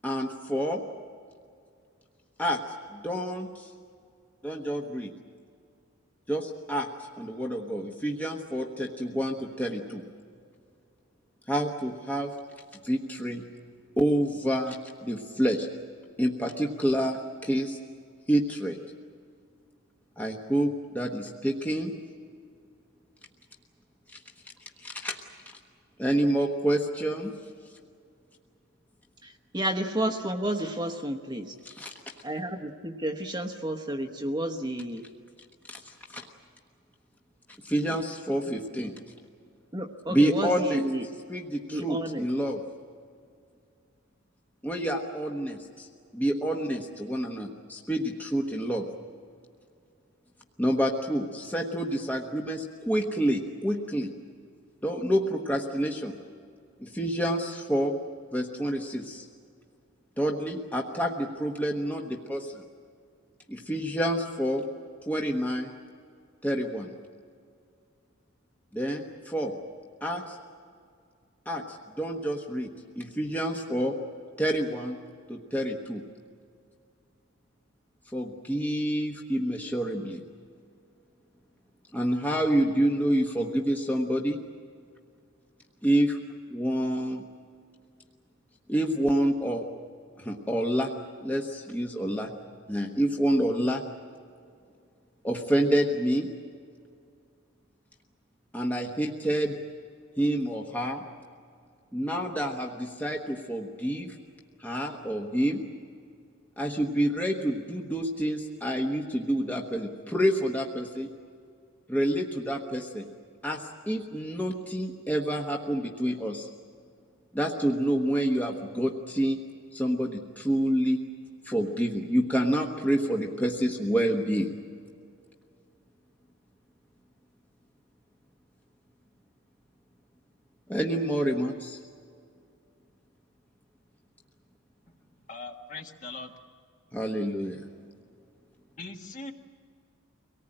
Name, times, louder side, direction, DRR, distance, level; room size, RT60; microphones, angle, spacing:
voice 1, 0.0-0.8 2.4-2.6 2.9-3.7 4.4-5.1 6.3-6.9 7.2-10.0 11.5-12.3 12.8-13.5 14.0-15.7 16.2-17.8 18.3-18.8 20.2-21.9 24.1-24.2 24.8-25.2 26.0-27.3 31.6-32.1 35.7-36.2 37.6-38.9 40.1-40.9 41.3-42.6 44.6-45.9 46.1-48.9 50.6-54.1 54.8-56.1 56.8-57.9 58.3-59.2 60.2-62.6 63.5-64.6 65.1-65.7 66.4-66.9 68.7-69.5 70.0-70.4 71.5-72.7 73.0-74.0 74.4-75.0 75.3-76.0 78.1-80.2 81.9-84.4 85.8-86.2 86.5-87.2 88.7-89.6 90.2-90.9 91.2-92.3 92.7-93.8 95.2-96.3 98.5-99.6 100.2-101.0 101.9-104.1 104.6-105.6 106.6-111.1 111.9-113.1 113.4-116.5 117.3-119.4 119.7-121.0 121.4-124.5 130.7-131.8 136.9-137.6, equal, 10° left, 1 dB, 1.2 m, -28 dB
voice 2, 29.5-31.5 32.2-35.0 39.7-41.0 41.7-42.3, right 1 dB, 20° right, 4 dB, 1.1 m, -31 dB
voice 3, 135.3-136.3 138.8-139.3, left 3 dB, 35° left, 3 dB, 1.6 m, -40 dB
25.0 x 18.5 x 8.9 m, 2.2 s
head